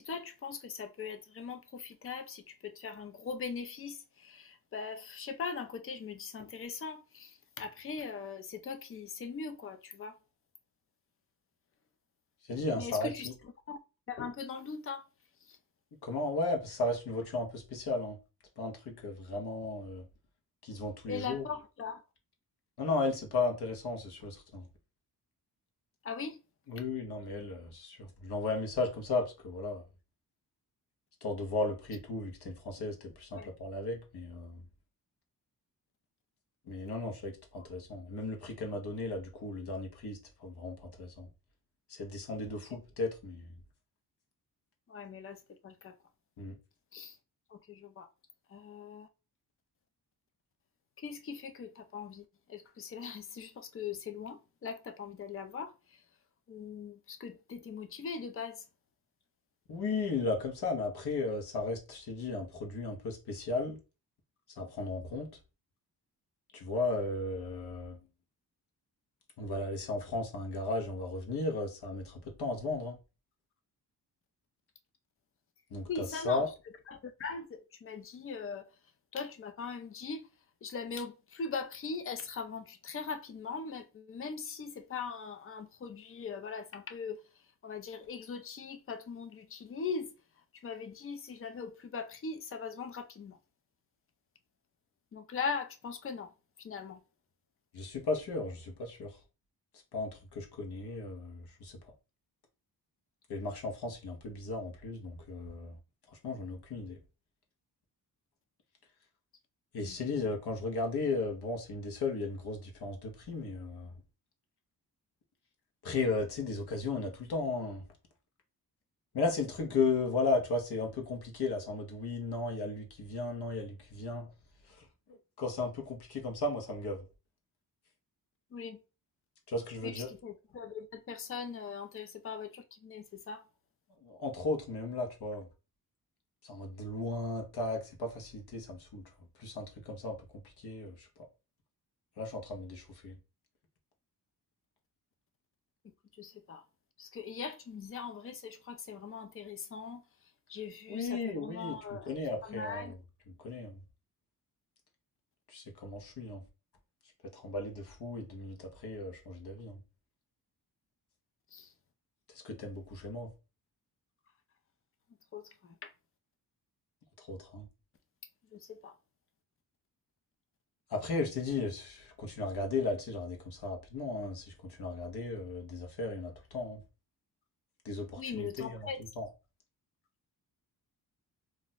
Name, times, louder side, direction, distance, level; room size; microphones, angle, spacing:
voice 1, 0.0-10.2 12.7-13.3 13.7-13.8 14.1-15.1 15.4-15.6 21.1-22.0 26.0-26.4 33.3-33.5 42.5-42.6 44.9-45.9 46.9-47.2 47.5-48.1 48.5-49.1 51.0-56.0 56.5-58.7 75.9-76.5 76.9-78.6 79.1-80.3 80.6-90.1 90.5-93.4 95.1-96.3 96.6-97.0 109.8-110.0 128.5-128.8 129.8-133.5 145.8-146.6 147.0-152.1 152.4-152.9 161.5-161.7 165.3-165.9 168.5-168.9 178.2-179.0, left 5 dB, 35° left, 0.4 m, -41 dB
voice 2, 12.5-13.1 16.0-18.2 18.6-20.0 20.6-21.4 22.8-24.7 26.7-29.8 31.2-34.6 36.7-41.3 41.9-43.5 46.4-46.5 59.7-63.8 64.6-65.3 66.5-68.0 69.4-73.0 75.7-76.5 97.7-99.2 99.9-101.8 103.3-105.8 106.1-107.0 109.7-113.9 115.8-117.8 119.1-124.3 124.7-127.0 129.5-130.1 134.0-135.5 136.4-139.0 139.4-140.2 140.6-141.1 142.2-143.1 150.9-151.8 152.1-152.9 153.4-153.8 155.5-156.4 157.3-159.8 162.4-163.3 167.2-167.7 170.9-176.8 177.8-178.8 179.2-179.3, left 3 dB, 80° left, 0.8 m, -35 dB
2.5 x 2.1 x 3.9 m
wide cardioid pair, 135°, 39 cm